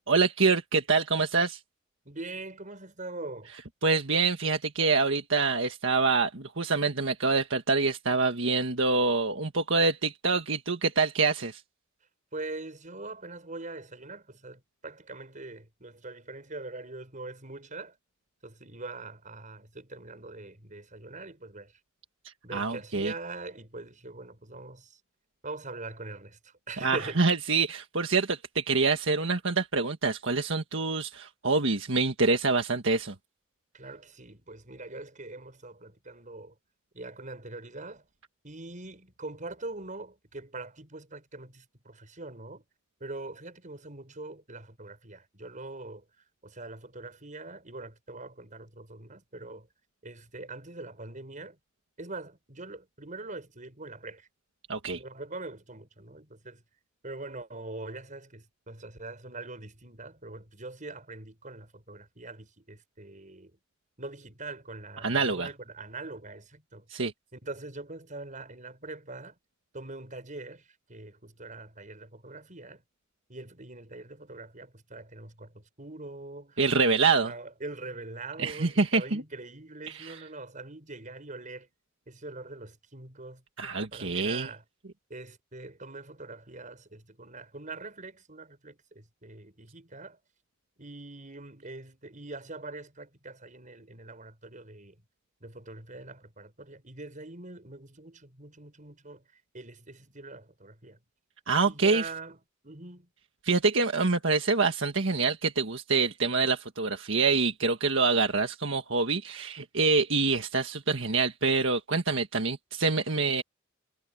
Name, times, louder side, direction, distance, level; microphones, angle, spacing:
voice 1, 0.1-1.6 3.8-11.6 22.5-23.1 26.8-33.1 54.7-55.0 65.0-65.5 66.9-67.1 76.6-77.3 78.4-79.2 79.9-80.1 83.6-84.5 101.5-102.1 103.4-113.4, right 4 dB, 70° right, 1.7 m, -26 dB
voice 2, 2.0-3.5 12.3-18.0 18.4-21.8 22.4-25.0 25.4-27.2 33.7-36.5 36.9-38.1 38.4-42.6 43.0-46.0 46.4-49.7 50.0-51.6 52.0-54.3 54.9-56.6 57.0-63.6 64.0-66.9 67.3-69.4 69.7-72.8 73.3-76.9 77.2-81.7 82.1-84.6 85.1-90.2 90.8-95.0 95.4-99.2 99.5-101.0 101.6-102.4 102.6-103.1, right 2 dB, 40° right, 6.1 m, -43 dB
head